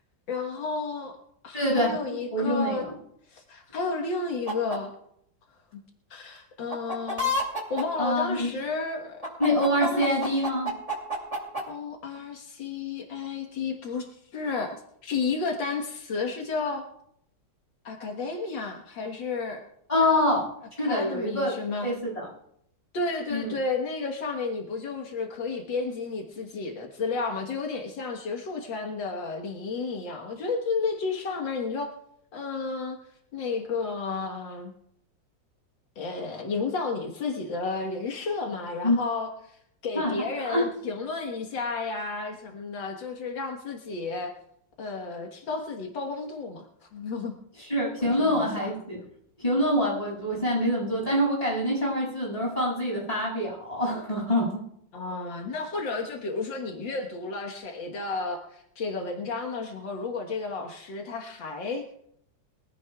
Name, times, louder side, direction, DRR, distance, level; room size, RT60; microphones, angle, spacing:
voice 1, 0.3-1.2 1.4-2.8 3.3-4.9 5.7-5.8 6.1-7.3 7.7-9.3 9.8-10.3 11.7-14.7 15.0-16.9 17.8-19.6 20.8-21.9 22.9-31.9 32.3-33.0 33.3-34.7 36.0-44.3 44.8-46.7 46.9-47.4 48.0-48.7 54.9-61.9, left 4 dB, 80° left, 2 dB, 2.1 m, -32 dB
voice 2, 1.5-2.8 8.0-8.5 9.4-10.8 19.9-20.5 20.8-21.5 21.8-22.3 23.3-23.5 38.8-39.0 39.9-40.7 47.6-49.0 49.4-54.6, equal, 20° left, -5 dB, 7.5 m, -25 dB
sound 1, 4.5-4.8 6.7-7.8 9.2-11.6, left 1 dB, 20° right, 2.6 m, -28 dB
23.0 x 15.5 x 2.4 m, 0.72 s
omnidirectional pair, 2.0 m